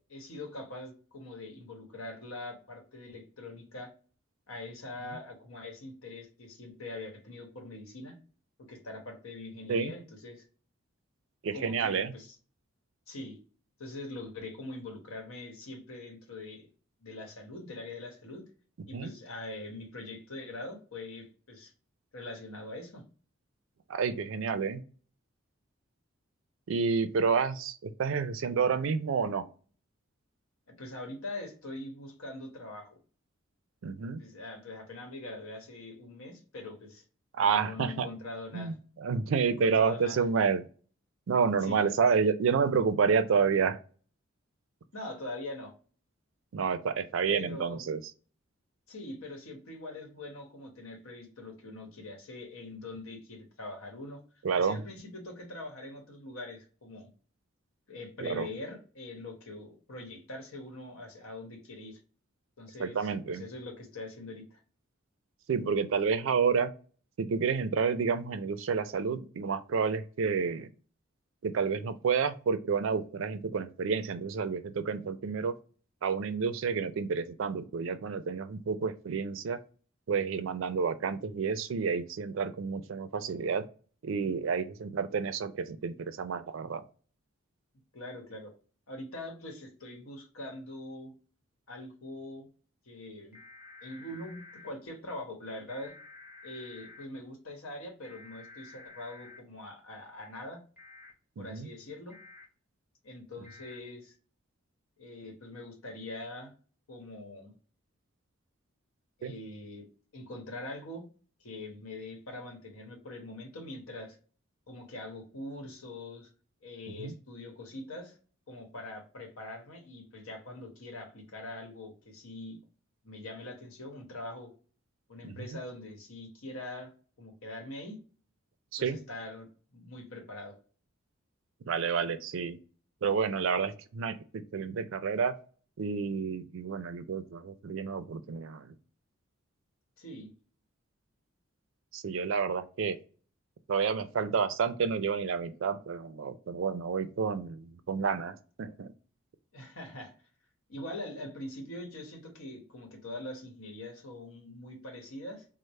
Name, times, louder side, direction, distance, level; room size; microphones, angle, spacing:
voice 1, 0.1-3.9 4.5-8.1 8.6-10.4 11.5-12.3 13.1-13.4 13.8-16.7 17.0-18.4 18.9-21.7 22.1-23.0 30.8-33.0 34.2-37.0 37.4-38.7 39.4-40.2 41.6-41.9 44.9-45.7 47.3-47.8 48.9-54.2 54.5-57.1 57.9-62.0 62.6-64.6 87.9-88.5 88.9-91.1 91.7-92.5 92.8-93.4 93.8-95.9 96.4-100.6 101.4-102.1 103.0-104.1 105.0-106.5 106.9-107.5 109.2-109.8 110.1-111.0 111.4-114.2 114.7-116.3 116.6-118.2 118.5-122.6 123.0-124.5 125.1-126.9 127.2-128.0 128.8-129.5 129.7-130.5 140.0-140.3 149.5-150.1 150.7-155.4, left 2 dB, 90° left, 1.1 m, -43 dB
voice 2, 11.4-12.1 18.9-19.1 23.9-24.8 26.7-29.5 33.8-34.2 37.4-38.1 38.5-40.7 41.3-43.8 46.5-48.0 54.4-54.8 58.2-58.5 62.8-63.4 65.5-66.7 67.2-70.7 71.4-75.5 76.0-79.6 80.1-83.7 84.0-86.8 101.4-101.7 109.2-109.3 116.9-117.1 125.2-125.4 128.7-129.0 131.7-132.6 133.0-135.3 135.8-138.7 141.9-143.0 143.7-148.9, right 5 dB, 70° right, 0.4 m, -29 dB
sound 1, 93.3-94.7 95.7-97.0 98.0-99.4 100.8-101.1 102.1-102.4 103.4-103.8, left 3 dB, 10° right, 0.7 m, -51 dB
3.2 x 2.0 x 4.1 m
head